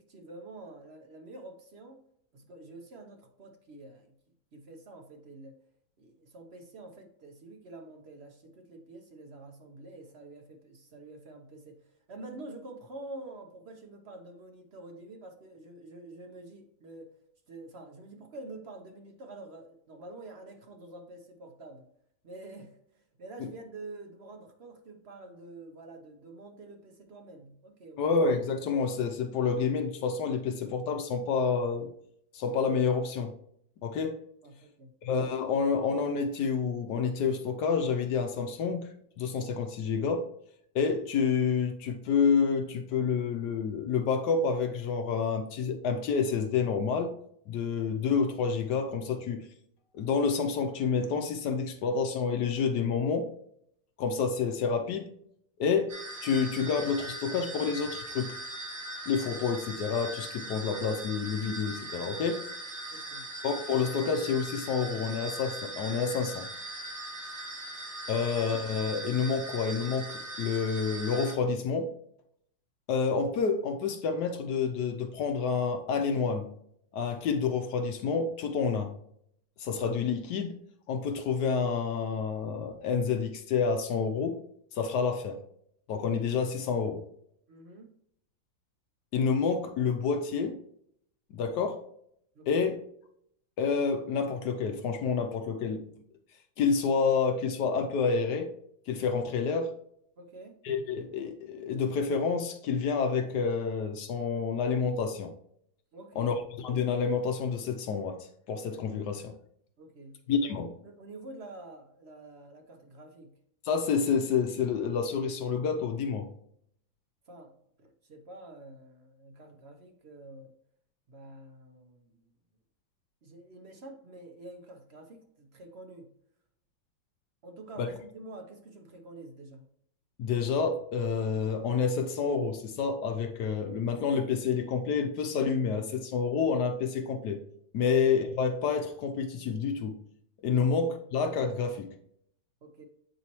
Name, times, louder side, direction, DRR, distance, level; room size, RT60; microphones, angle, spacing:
voice 1, 0.0-2.0 2.3-4.1 4.5-5.6 6.0-17.1 17.5-21.9 22.2-28.0 34.4-34.9 62.9-63.3 87.5-87.9 92.3-92.7 100.2-100.6 105.9-106.3 109.8-110.5 110.8-113.3 117.3-120.5 121.1-122.3 123.2-126.1 127.4-129.7 137.8-138.0 140.6-140.7 142.6-142.8, right 2 dB, 55° right, 3 dB, 0.7 m, -47 dB
voice 2, 28.0-31.9 32.3-33.3 33.8-34.2 35.0-40.3 40.7-47.1 47.5-49.5 49.9-53.3 54.0-55.1 55.6-55.9 56.2-58.4 59.1-62.4 63.4-66.5 68.1-71.9 72.9-76.5 76.9-78.9 79.6-80.6 80.9-84.4 84.7-85.4 85.9-87.0 89.1-90.6 91.3-91.8 92.5-92.8 93.6-95.9 96.6-98.5 98.9-99.7 100.6-105.3 106.2-109.3 110.3-110.7 113.6-116.3 127.8-127.9 130.2-137.4 137.7-140.0 140.4-141.9, left 5 dB, 70° left, 5 dB, 1.1 m, -29 dB
sound 1, 55.9-71.3, right 1 dB, 40° right, 1.8 m, -40 dB
7.6 x 4.2 x 2.9 m, 0.69 s
omnidirectional pair, 2.0 m